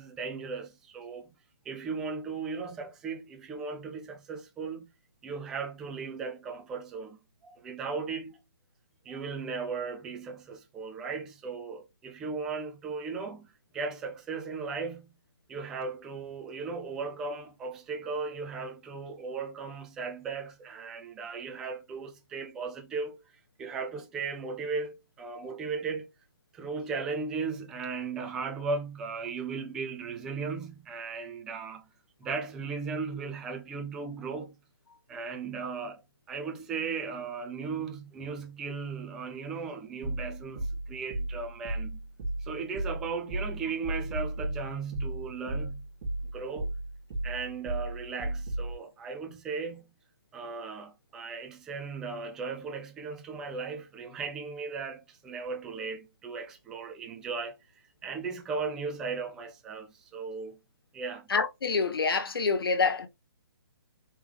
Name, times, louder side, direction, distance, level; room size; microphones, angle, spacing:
voice 1, 0.0-1.3 1.6-4.9 5.2-7.2 7.4-8.4 9.0-13.5 13.7-15.1 15.5-23.2 23.6-26.1 26.5-31.8 32.2-34.5 35.1-36.0 36.3-42.0 42.4-45.8 46.3-46.7 47.2-49.9 50.3-60.6 60.9-61.3, right 4 dB, 5° right, 0.3 m, -37 dB
sound 1, 40.0-48.7, right 1 dB, 30° right, 2.7 m, -34 dB
voice 2, 61.3-63.1, left 4 dB, 70° left, 1.3 m, -26 dB
4.6 x 3.6 x 3.2 m
hypercardioid pair, 170°, 12 cm